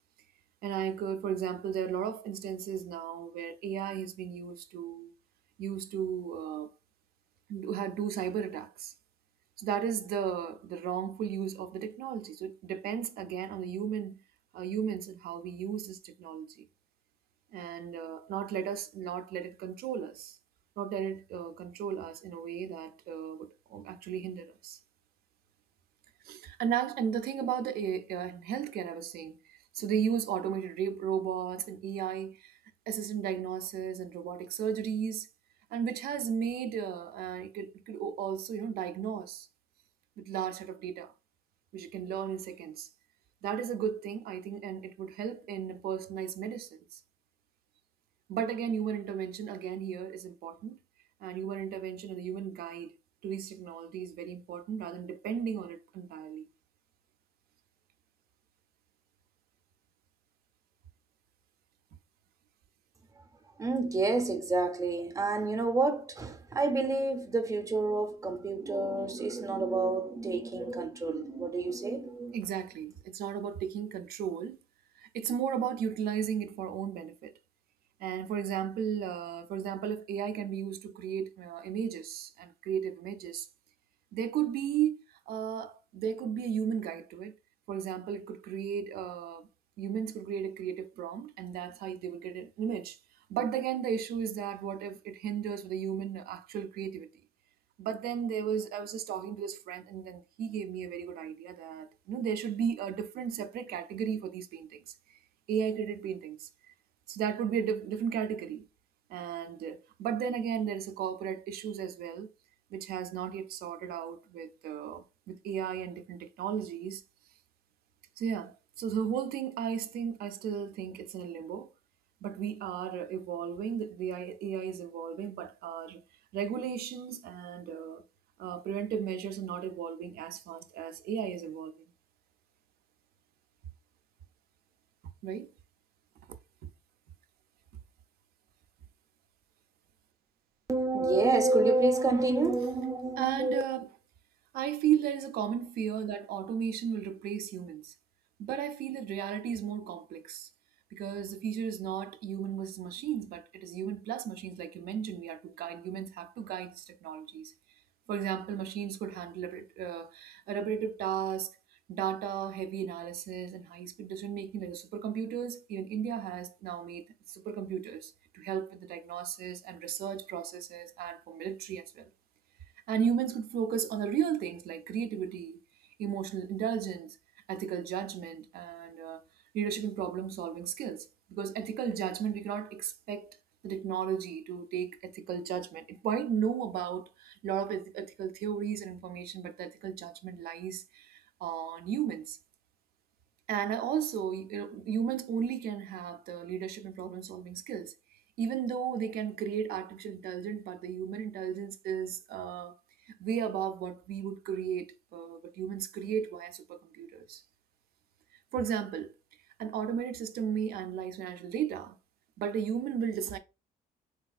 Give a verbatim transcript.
And I could, for example, there are a lot of instances now where A I has been used to used to uh, do, have, do cyber attacks. So that is the the wrongful use of the technology. So it depends again on the human uh, humans and how we use this technology, and uh, not let us not let it control us, not let it uh, control us in a way that uh, would actually hinder us. And now, and the thing about the A- uh, healthcare, I was saying, so they use automated ra- robots and A I assistant diagnosis and robotic surgeries, and which has made uh, uh, it could, it could al- also you know diagnose with large set of data, which you can learn in seconds. That is a good thing, I think, and it would help in personalized medicines. But again, human intervention again here is important, and human intervention and the human guide to these technology is very important rather than depending on it entirely. Mm, yes, exactly. And you know what? I believe the future of computers is not about taking control. What do you say? Exactly. It's not about taking control. It's more about utilizing it for our own benefit. And for example, uh, for example, if A I can be used to create uh, images and creative images, there could be uh, there could be a human guide to it. For example, it could create uh, humans could create a creative prompt, and that's how they would get an image. But again, the issue is that what if it hinders with the human actual creativity? But then there was I was just talking to this friend, and then he gave me a very good idea that you know there should be a different separate category for these paintings, A I created paintings. So that would be a diff- different category. And uh, but then again, there is a corporate issues as well, which has not yet sorted out with uh, with A I and different technologies. So yeah, so the whole thing, I think, I still think it's in a limbo, but we are evolving. The A I, A I is evolving, but our regulations and uh, uh, preventive measures are not evolving as fast as A I is evolving, right? Yes, could you please continue? And uh, I feel there is a common fear that automation will replace humans. But I feel that reality is more complex because the future is not human versus machines, but it is human plus machines. Like you mentioned, we have to guide, humans have to guide these technologies. For example, machines could handle a, uh, a repetitive task, data, heavy analysis, and high speed decision making like the supercomputers. Even India has now made supercomputers to help with the diagnosis and research processes and for military as well. And humans could focus on the real things like creativity, emotional intelligence, ethical judgment, and uh, leadership and problem solving skills. Because ethical judgment, we cannot expect the technology to take ethical judgment. It might know about a lot of eth- ethical theories and information, but the ethical judgment lies on humans. And also, you know, humans only can have the leadership and problem solving skills. Even though they can create artificial intelligence, but the human intelligence is uh, way above what we would create, uh, what humans create via supercomputers. For example, an automated system may analyze financial data, but a human will decide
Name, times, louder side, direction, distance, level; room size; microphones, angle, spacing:
voice 1, 0.6-5.1 5.6-6.7 7.5-8.9 9.6-14.2 14.5-16.6 17.5-20.4 20.8-24.8 26.2-32.6 32.9-35.3 35.7-39.5 40.2-41.1 41.7-42.9 43.4-47.0 48.3-50.8 51.2-52.9 53.2-56.5 72.3-74.6 75.0-77.3 78.0-83.5 84.1-87.3 87.7-89.5 89.8-93.0 93.3-97.1 97.8-104.8 105.1-105.2 105.5-106.7 107.1-108.7 109.1-112.3 112.7-117.0 118.2-121.7 122.2-126.0 126.3-128.0 128.4-131.8 135.2-135.5 143.2-143.9 144.5-147.9 148.4-150.5 150.9-157.5 158.1-161.5 161.9-172.1 172.9-175.6 176.0-177.2 177.5-179.2 179.5-183.4 183.6-192.4 193.5-197.9 198.4-202.7 203.0-207.4 208.5-209.1 209.6-212.0 212.4-213.4, right 8 dB, 65° right, 0.4 m, -35 dB
voice 2, 63.6-72.4 140.7-143.6, right 3 dB, 20° right, 0.6 m, -29 dB
4.0 x 2.4 x 2.3 m
cardioid pair, 110°, 17 cm